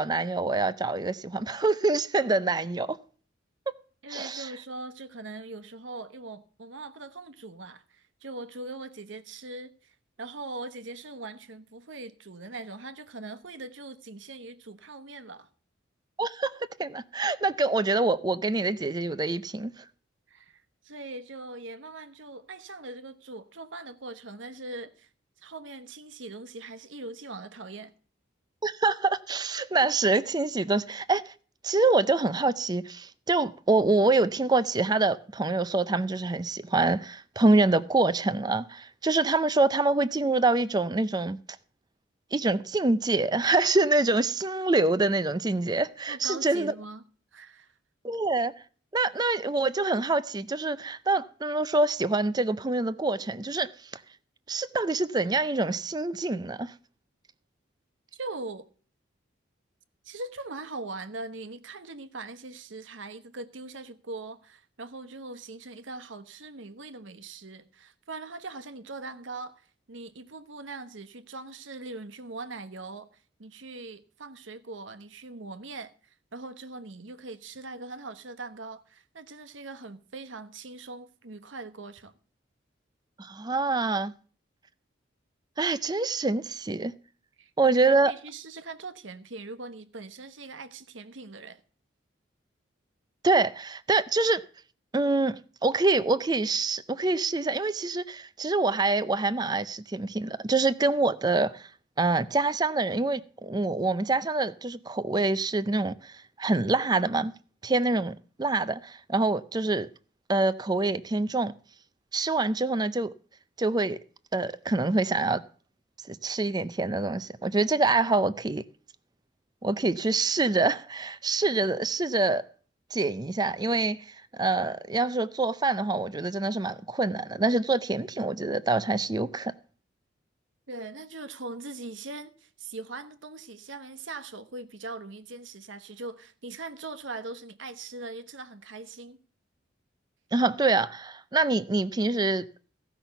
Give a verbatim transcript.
男友，我要找一个喜欢胖嘟炫的男友。因为就是说，就可能有时候，因为我我妈妈不得空煮嘛，就我煮给我姐姐吃，然后我姐姐是完全不会煮的那种，她就可能会的就仅限于煮泡面吧。天哪，那跟我觉得我我跟你的姐姐有的一拼。所以就也慢慢就爱上了这个做做饭的过程，但是后面清洗东西还是一如既往的讨厌。那是清洗东西。哎，其实我就很好奇，就我我有听过其他的朋友说，他们就是很喜欢烹饪的过程啊，就是他们说他们会进入到一种那种一种境界，还是那种心流的那种境界，是真的吗？对。那那我就很好奇，就是到那么说喜欢这个烹饪的过程，就是是到底是怎样一种心境呢？就其实就蛮好玩的，你你看着你把那些食材一个个丢下去锅，然后就形成一个好吃美味的美食。不然的话，就好像你做蛋糕，你一步步那样子去装饰，例如你去抹奶油，你去放水果，你去抹面。然后之后你又可以吃到一个很好吃的蛋糕，那真的是一个很非常轻松愉快的过程。啊，哎，真神奇！我觉得可以去试试看做甜品，如果你本身是一个爱吃甜品的人。对，但就是，嗯，我可以，我可以试，我可以试一下，因为其实，其实我还我还蛮爱吃甜品的，就是跟我的呃家乡的人，因为我我们家乡的就是口味是那种很辣的嘛，偏那种辣的，然后就是呃口味也偏重，吃完之后呢，就就会呃可能会想要吃一点甜的东西。我觉得这个爱好我可以，我可以去试着试着试着减一下，因为呃要是做饭的话，我觉得真的是蛮困难的，但是做甜品，我觉得倒是还是有可能。对，那就从自己先喜欢的东西下面下手，会比较容易坚持下去。就你看做出来都是你爱吃的，就吃的很开心。然后对啊，那你你平时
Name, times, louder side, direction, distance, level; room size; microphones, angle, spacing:
voice 1, 0.0-3.0 4.1-4.5 16.2-19.8 28.6-31.3 31.6-41.4 42.3-46.7 48.0-48.5 48.9-54.0 54.5-56.7 83.2-84.1 85.6-86.9 87.6-88.1 93.2-94.4 94.9-101.7 102.0-107.3 107.6-109.9 110.3-111.5 112.1-113.1 113.6-114.0 114.3-115.4 116.1-118.6 119.6-122.4 122.9-129.5 140.3-142.4, right 3 dB, 20° right, 0.4 m, -26 dB
voice 2, 4.0-15.5 20.3-25.1 25.4-27.9 46.1-47.0 47.3-47.7 58.1-58.6 60.0-73.1 73.4-82.1 87.4-87.5 87.8-91.6 130.7-139.2, right 3 dB, 75° right, 1.0 m, -41 dB
15.5 x 5.9 x 6.8 m
head